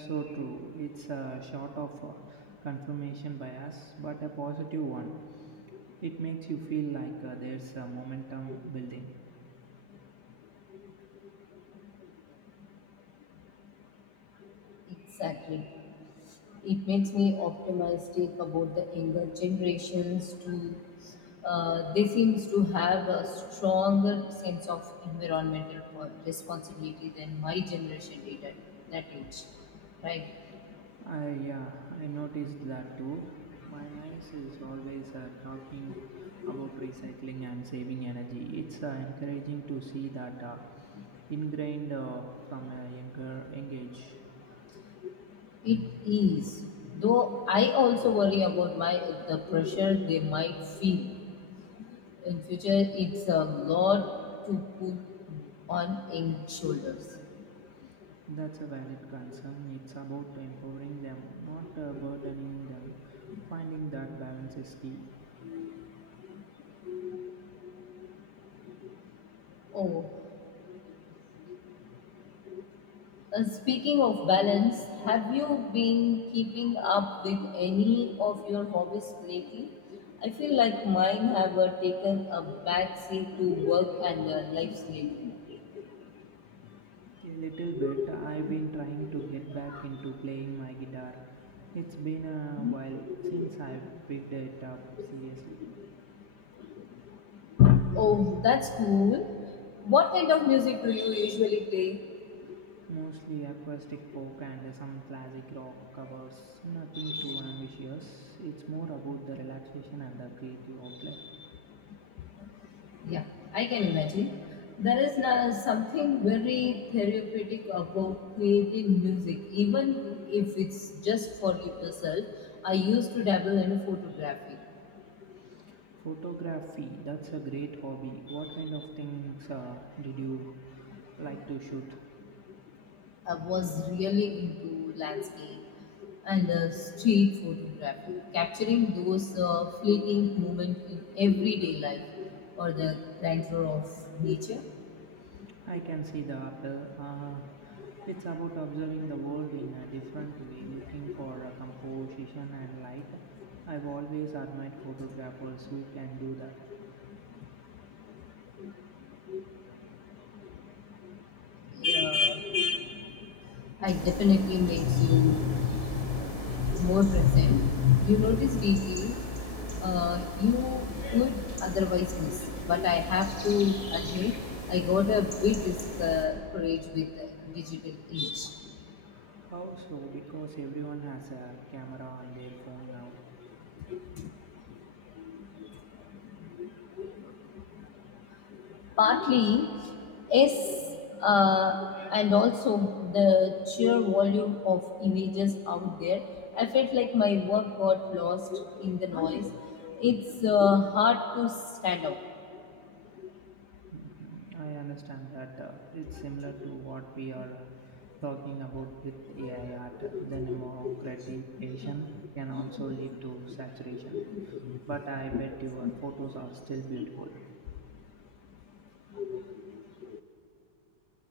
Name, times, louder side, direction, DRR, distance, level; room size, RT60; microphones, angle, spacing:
voice 1, 0.0-5.5 6.0-9.1 15.0-15.9 24.8-24.9 29.2-29.3 31.0-41.0 41.3-44.6 57.8-58.0 58.3-65.1 85.1-85.2 87.2-91.4 91.7-95.6 102.9-111.2 121.2-121.3 125.4-132.0 145.2-153.3 153.7-156.5 169.8-169.9 179.0-183.2 203.9-214.5 214.9-217.4, right 5 dB, 40° right, 5 dB, 1.1 m, -39 dB
voice 2, 15.2-15.6 16.6-20.8 21.4-23.3 23.6-28.5 28.9-29.4 30.0-30.2 36.4-36.6 45.6-46.4 47.0-50.5 50.8-51.1 52.2-54.1 54.5-55.0 55.3-55.4 55.7-57.0 65.4-65.7 66.9-67.2 69.7-70.1 73.3-74.7 75.0-79.7 80.2-85.3 87.7-88.1 88.4-88.5 89.7-89.8 92.6-92.7 93.1-93.5 97.6-99.3 99.9-102.0 106.9-107.4 111.0-111.2 113.0-113.2 113.5-114.3 114.8-120.7 121.0-122.2 122.6-124.4 133.3-135.5 136.3-142.0 142.6-143.8 144.2-144.6 159.3-159.4 161.8-162.9 163.8-166.2 166.6-169.1 169.8-172.4 172.6-174.3 174.7-177.3 177.6-178.5 186.6-186.7 187.0-187.1 189.0-189.7 190.3-190.8 191.2-196.2 196.6-199.5 199.8-201.5 201.8-202.2 209.4-209.6 210.1-210.6 210.8-210.9 211.8-211.9 212.5-212.6 214.1-214.4 215.3-215.4 215.8-215.9 219.2-219.4, left 7 dB, 65° left, 10 dB, 1.1 m, -27 dB
sound 1, 163.9-176.3, equal, 15° left, 2.5 m, -36 dB
24.5 x 24.5 x 8.0 m, 2.7 s
omnidirectional pair, 2.4 m